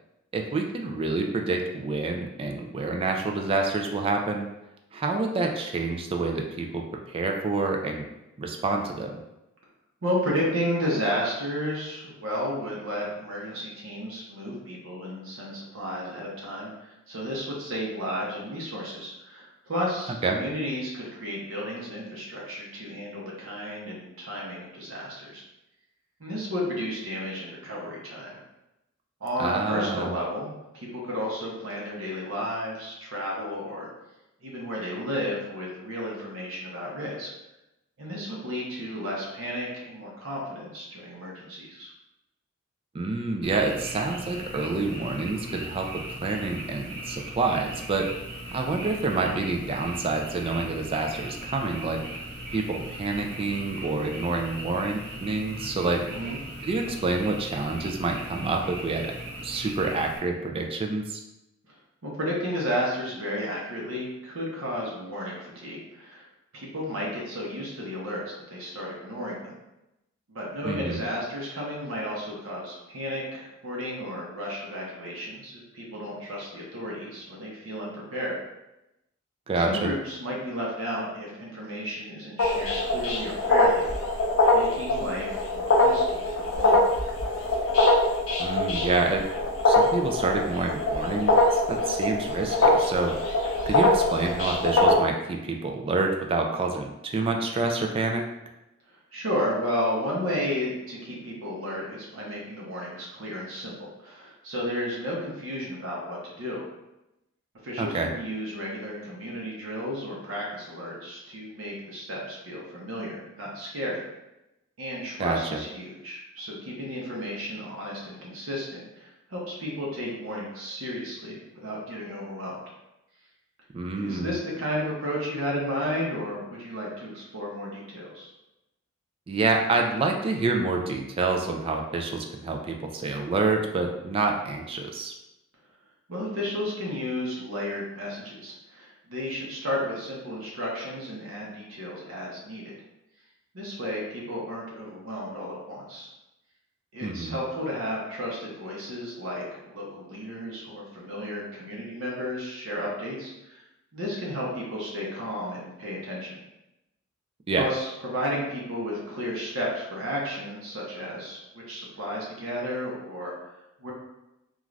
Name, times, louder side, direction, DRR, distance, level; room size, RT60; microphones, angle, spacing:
voice 1, 0.3-4.5 4.9-8.1 8.4-9.1 20.2-20.4 29.4-30.1 42.9-48.1 48.5-52.2 52.5-56.0 56.6-59.1 59.4-61.2 70.6-71.0 79.5-79.9 88.4-89.3 89.6-98.3 107.8-108.1 115.2-115.6 123.7-124.4 129.3-135.1 147.0-147.3 157.5-157.7, right 3 dB, 30° right, 3 dB, 0.3 m, -28 dB
voice 2, 10.0-25.4 26.2-28.4 29.2-33.9 34.4-37.3 38.0-41.9 56.0-56.4 61.7-61.8 62.0-66.3 66.5-69.6 70.3-78.3 79.6-83.9 84.5-87.0 98.9-103.7 104.0-106.6 107.6-114.0 114.8-122.6 124.0-128.3 136.1-142.7 143.5-146.1 146.9-153.6 153.9-156.4 157.6-163.3 163.8-163.9, equal, 85° right, -3 dB, 0.8 m, -33 dB
Frog, 43.4-60.2, right 1 dB, 50° right, 0.8 m, -38 dB
Pond Life, 82.4-94.9, left 2 dB, 75° left, 0.5 m, -23 dB
2.5 x 2.3 x 3.1 m, 0.91 s
head